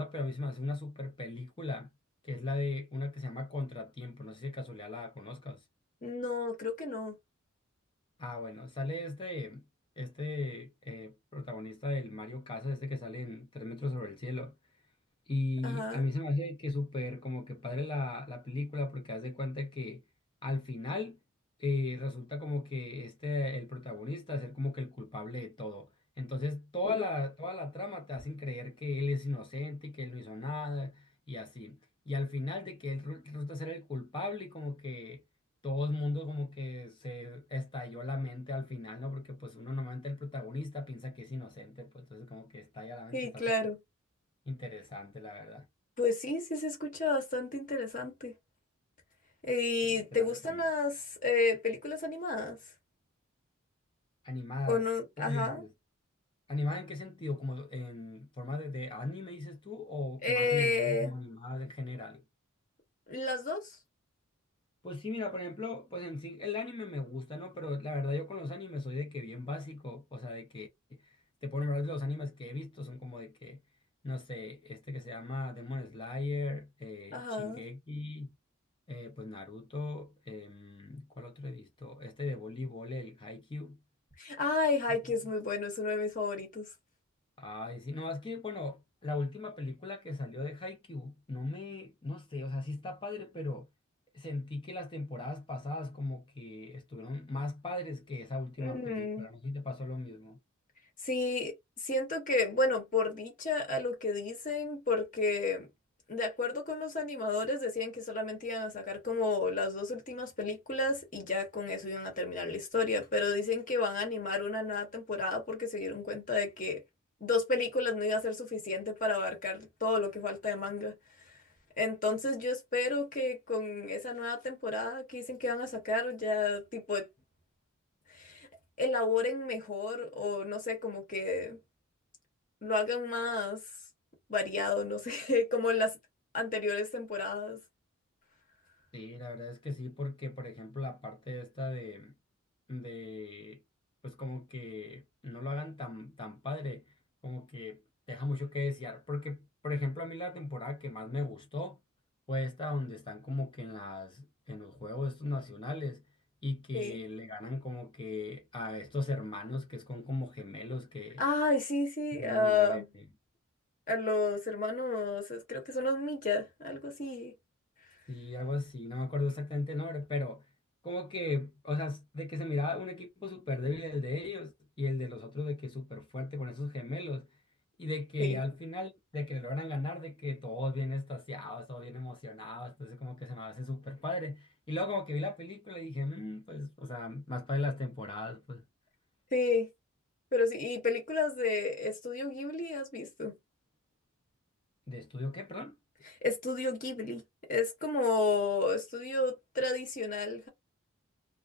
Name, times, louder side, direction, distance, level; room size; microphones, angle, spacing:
voice 1, 0.0-1.9 2.2-5.6 8.2-9.6 10.0-14.5 15.3-20.0 20.4-21.2 21.6-25.9 26.2-31.8 32.1-35.2 35.6-43.6 44.5-45.7 49.8-50.6 54.2-54.8 55.2-55.7 56.5-62.2 64.8-70.7 71.0-71.2 71.4-73.6 74.0-78.3 78.9-83.8 87.4-93.7 94.1-100.4 138.9-142.1 142.7-143.6 144.0-146.8 147.2-147.8 148.1-149.4 149.6-151.8 152.3-156.0 156.4-161.2 162.2-162.8 168.1-170.4 170.8-174.5 174.8-177.3 177.8-188.6 194.9-195.8, left 2 dB, 25° left, 0.5 m, -37 dB
voice 2, 6.0-7.1 15.6-16.0 26.8-27.0 43.1-43.8 46.0-48.3 49.4-52.6 54.7-55.6 60.2-61.1 63.1-63.8 77.1-77.6 84.2-86.7 98.6-99.3 101.0-101.5 101.8-105.7 106.1-116.8 117.2-121.0 121.8-127.1 128.1-128.5 128.8-131.6 132.6-133.6 134.3-136.0 136.3-137.6 156.7-157.0 161.2-162.9 163.9-167.3 178.2-178.4 189.3-189.7 190.3-193.4 196.2-197.2 197.5-200.5, left 3 dB, 40° left, 1.0 m, -32 dB
2.4 x 2.2 x 2.3 m
head